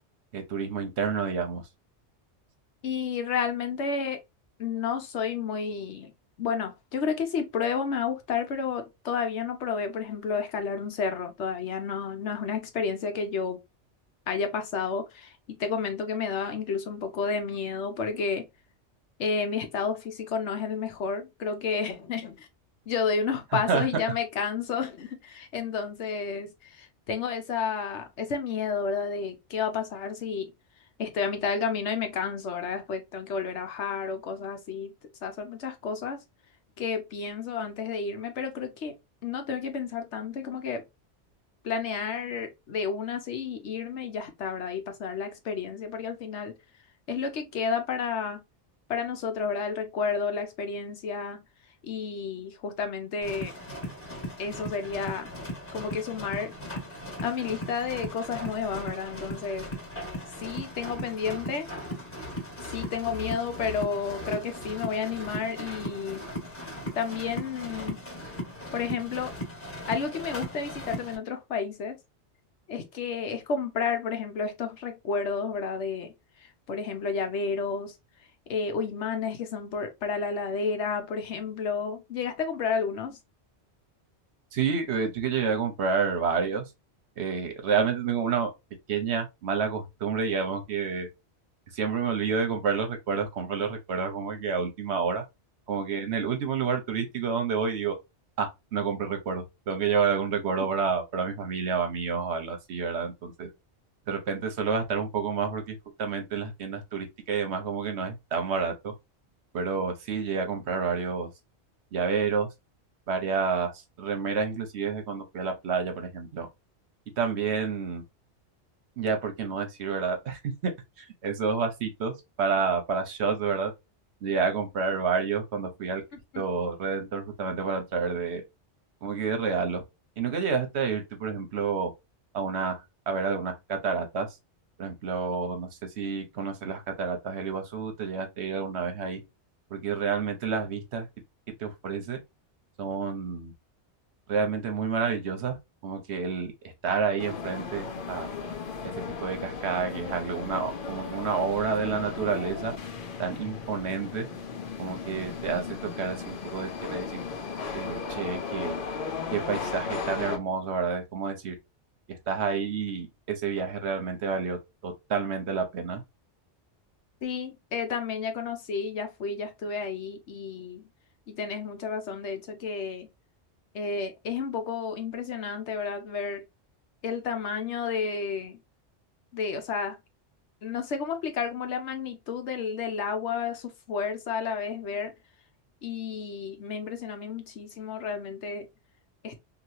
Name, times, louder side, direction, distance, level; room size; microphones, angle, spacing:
voice 1, 0.3-1.6 23.5-23.9 84.5-86.6 87.2-88.5 88.9-91.1 91.7-95.2 95.7-97.9 98.4-103.5 104.1-108.9 109.5-111.3 111.9-112.5 113.1-116.5 117.2-118.0 119.0-120.7 121.0-123.7 124.2-126.0 126.3-128.4 129.0-129.8 130.2-131.9 132.3-132.8 133.1-134.3 134.8-135.7 136.0-139.2 139.7-141.1 141.6-142.2 142.8-143.5 144.3-145.6 145.8-146.5 146.8-148.3 148.8-148.9 149.2-152.7 153.2-154.3 154.8-157.1 157.7-158.7 159.3-161.6 162.3-166.0, right 5 dB, 70° right, 1.1 m, -29 dB
voice 2, 2.8-4.2 4.6-6.1 6.4-13.6 14.3-18.5 19.2-22.5 22.9-30.5 31.0-34.9 35.2-36.2 36.8-38.9 39.2-40.8 41.6-46.5 47.1-48.4 48.9-51.4 51.8-53.5 54.4-55.3 55.7-56.5 57.2-59.7 60.4-61.7 62.6-66.2 66.9-68.0 68.7-69.3 69.9-72.0 72.7-76.1 76.7-77.9 78.5-83.2 167.2-170.8 171.3-173.1 173.7-176.4 177.0-178.6 179.3-180.0 180.6-185.1 185.8-188.7 189.2-189.4, left 6 dB, 80° left, 1.0 m, -31 dB
sound 1, 53.2-71.2, left 1 dB, 25° left, 1.5 m, -38 dB
sound 2, 147.2-160.4, left 5 dB, 55° left, 0.8 m, -36 dB
3.0 x 2.7 x 2.6 m
omnidirectional pair, 1.2 m